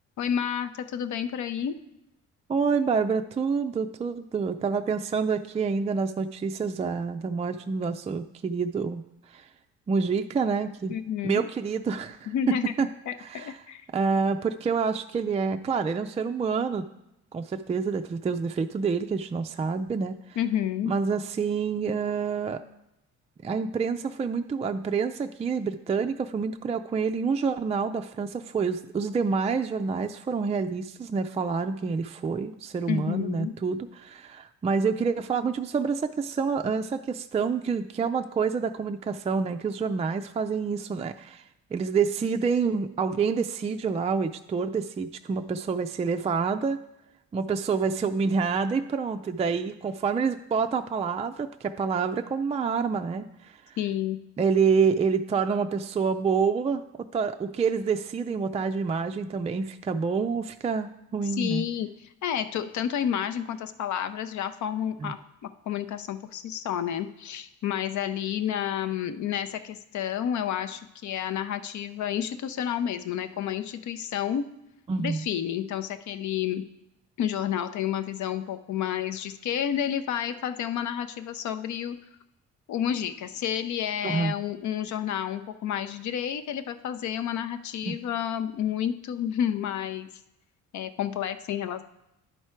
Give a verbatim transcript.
Oi, Marta, tudo bem por aí? Oi, Bárbara, tudo, tudo. Eu tava pensando aqui ainda nas notícias da, da morte do nosso querido Mujica, né? Que, meu Uhum. querido, ah, porque eu acho que ele é, claro, ele é um ser humano, com certeza deve ter os defeitos dele, que a gente não sabe, né? Uhum. Mas assim, ah, a imprensa foi muito, a imprensa aqui britânica foi muito cruel com ele. E um jornal da França foi, os, os demais jornais foram realistas, né? Falaram quem ele foi, um ser humano, né? Uhum. Tudo. Mas eu queria falar contigo sobre essa questão, essa questão que, que é uma coisa da comunicação, né? Que os jornais fazem isso, né? Eles decidem, alguém decide lá, o editor decide que uma pessoa vai ser elevada, uma pessoa vai ser humilhada e pronto. E daí, conforme eles botam a palavra, porque a palavra é como uma arma, né? Sim. Ele, ele torna uma pessoa boa, ou tor- o que eles decidem botar de imagem também fica bom ou fica ruim, né? Sim, é, tu- tanto a imagem quanto as palavras já formam a, uma comunicação por si só, né? Mas ali na, nessa questão, eu acho que é a narrativa institucional mesmo, né? Como a instituição Uhum, define. Então, se aquele jornal tem uma visão um pouco mais de esquerda, ele vai fazer uma narrativa sobre o, o Mujica. Se ele é aham, um, um jornal um pouco mais de direita, ele vai fazer uma narrativa muito mais é, complexa em relação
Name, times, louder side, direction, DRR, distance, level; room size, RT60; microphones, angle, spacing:
voice 1, 0.2-1.7 10.9-11.5 12.3-13.8 20.4-20.9 32.9-33.6 53.8-54.2 61.4-74.4 75.0-76.6 77.2-82.0 82.7-90.1 90.7-91.8, left 9 dB, 70° left, 10 dB, 0.7 m, -30 dB
voice 2, 2.5-9.0 9.3-9.5 9.9-11.0 11.2-12.3 12.8-12.9 13.2-13.6 13.9-16.9 17.3-20.2 20.9-22.6 23.4-41.4 41.7-46.8 47.3-53.8 54.4-56.8 57.1-61.6 65.0-65.1 74.9-75.2 84.0-84.3 87.9-88.0, right 5 dB, 20° right, 6 dB, 0.3 m, -27 dB
10.5 x 4.5 x 4.4 m, 0.89 s
cardioid pair, 90°, 30 cm